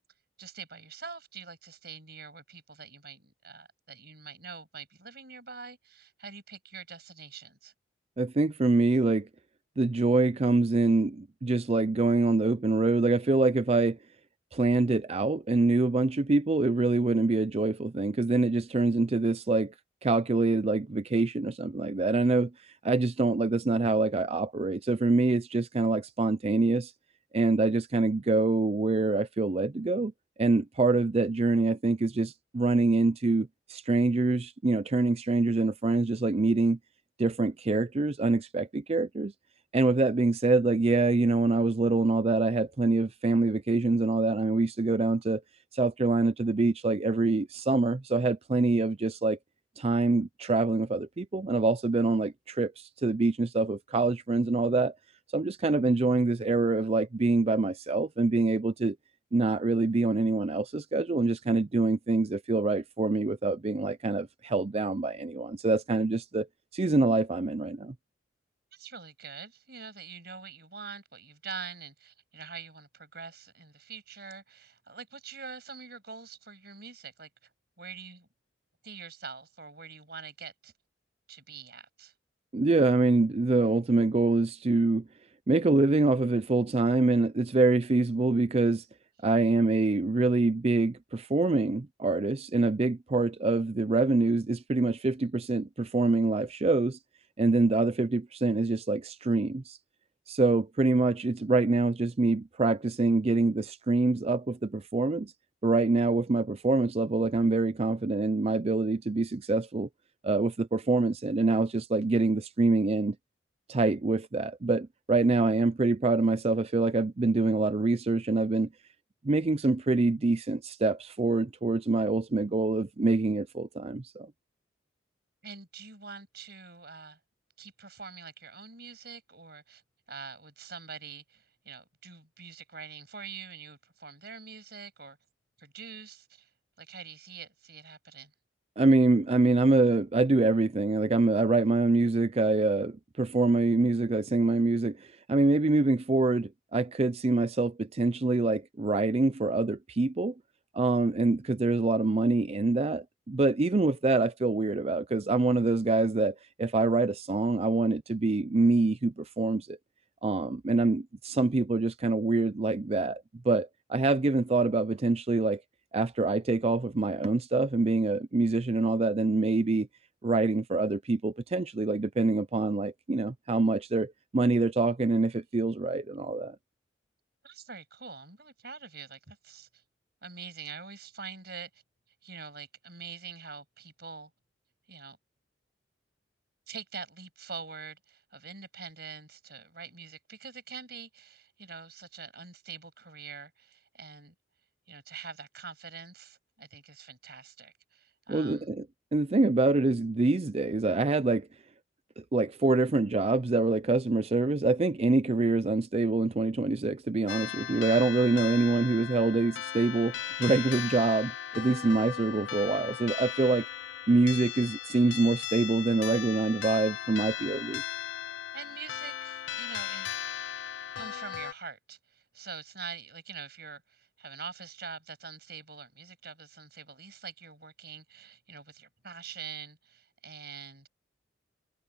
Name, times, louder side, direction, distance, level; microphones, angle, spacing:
voice 1, 0.4-7.7 68.7-77.5 77.8-78.3 78.8-80.7 81.3-82.1 125.4-127.2 127.6-129.8 130.1-135.2 135.6-136.5 136.8-138.3 177.4-179.8 180.2-181.8 182.2-184.3 184.9-185.2 186.7-194.3 194.9-198.7 218.5-220.7 221.0-230.9, right 5 dB, 55° right, 7.9 m, -44 dB
voice 2, 8.2-9.3 9.8-14.0 14.5-19.7 20.0-22.5 22.8-26.9 27.3-30.1 30.4-36.8 37.2-39.3 39.7-45.4 45.7-49.4 49.8-54.9 55.3-59.0 59.3-66.5 66.7-67.9 82.5-85.0 85.5-88.9 89.2-97.0 97.4-99.8 100.3-105.3 105.6-109.9 110.2-113.2 113.7-118.7 119.2-124.3 138.8-150.3 150.7-159.8 160.2-165.6 165.9-169.9 170.2-176.6 198.3-198.8 199.1-201.5 202.2-213.7 214.1-217.8, right 3 dB, 35° right, 0.5 m, -25 dB
sound 1, 207.3-221.5, left 10 dB, 75° left, 0.5 m, -37 dB
head